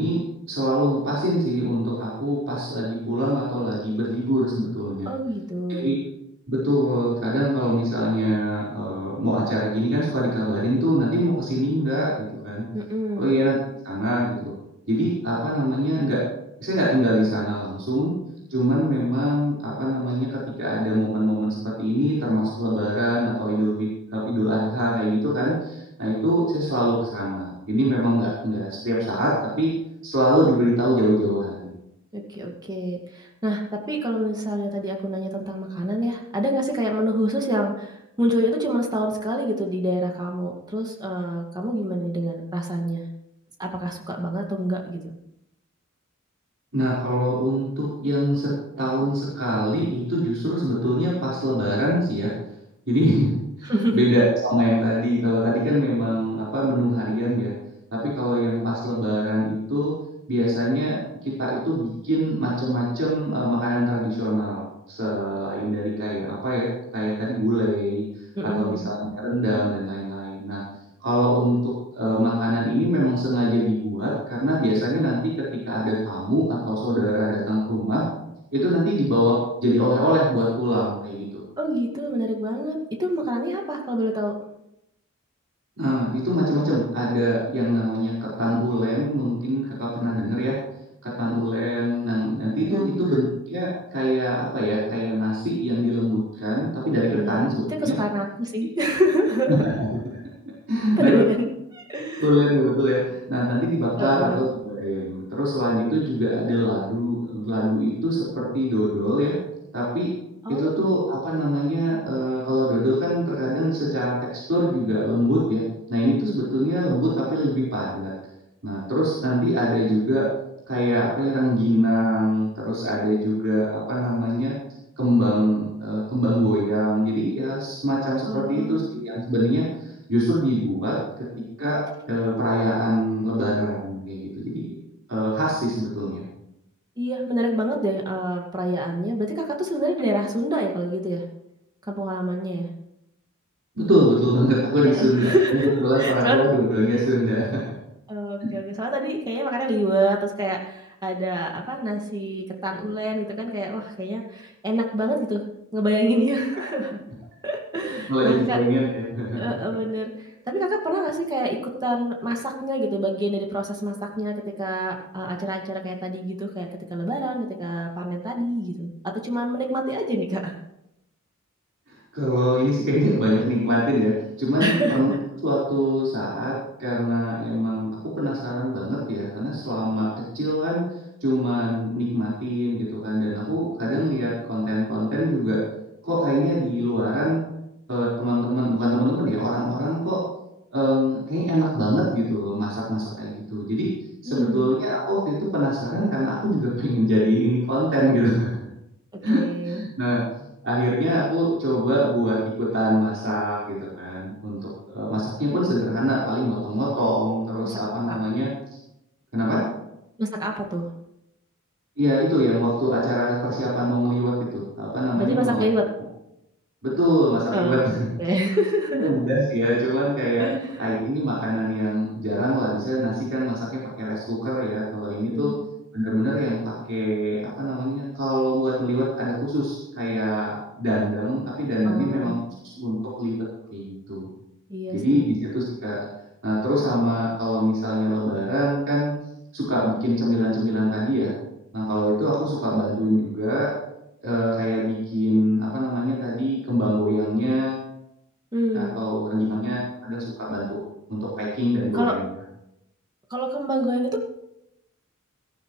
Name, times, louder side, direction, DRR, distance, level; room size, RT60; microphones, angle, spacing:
voice 1, 0.0-5.1 5.7-5.9 6.5-12.6 13.2-13.6 13.8-14.5 14.9-16.2 16.6-18.1 18.5-29.7 30.0-31.7 46.7-48.5 48.8-52.3 52.9-57.5 57.9-59.9 60.3-68.0 68.6-70.6 71.0-78.0 78.5-81.3 85.8-90.6 91.0-98.0 99.5-99.9 100.7-101.2 102.2-109.4 109.7-110.1 110.5-115.6 115.9-118.1 118.6-120.2 120.7-124.5 125.0-131.2 131.6-131.8 132.1-134.7 135.1-136.2 143.7-147.8 157.8-159.6 172.1-174.1 174.4-175.1 175.4-176.5 176.8-177.9 178.2-185.6 186.0-187.4 187.9-190.2 190.7-193.9 194.2-198.5 199.2-208.5 209.3-209.6 212.0-215.7 216.8-218.0 218.9-220.5 220.8-225.5 225.9-232.4 232.7-233.4 233.7-234.3 234.9-236.1 236.4-239.1 239.5-241.3 241.7-243.7 244.2-247.8 248.7-250.8 251.1-252.2, equal, 65° right, -7 dB, 4.8 m, -23 dB
voice 2, 5.1-6.0 12.7-13.3 32.1-43.1 43.6-45.2 53.6-54.1 68.3-68.9 81.6-84.3 92.6-93.1 97.1-97.4 97.8-99.7 101.0-101.5 101.7-102.3 104.0-104.5 110.4-110.8 128.3-128.9 137.0-141.2 141.8-142.7 144.9-146.4 148.1-157.0 157.4-158.6 159.3-170.6 174.6-175.2 194.3-194.7 199.3-199.8 207.8-208.2 210.2-210.9 215.2-215.9 217.5-219.1 220.4-221.0 225.3-225.5 231.8-232.5 234.7-235.3 248.5-249.0 251.9-252.2 253.3-254.2, equal, 20° right, 1 dB, 2.2 m, -26 dB
16.5 x 14.5 x 3.3 m, 0.82 s
head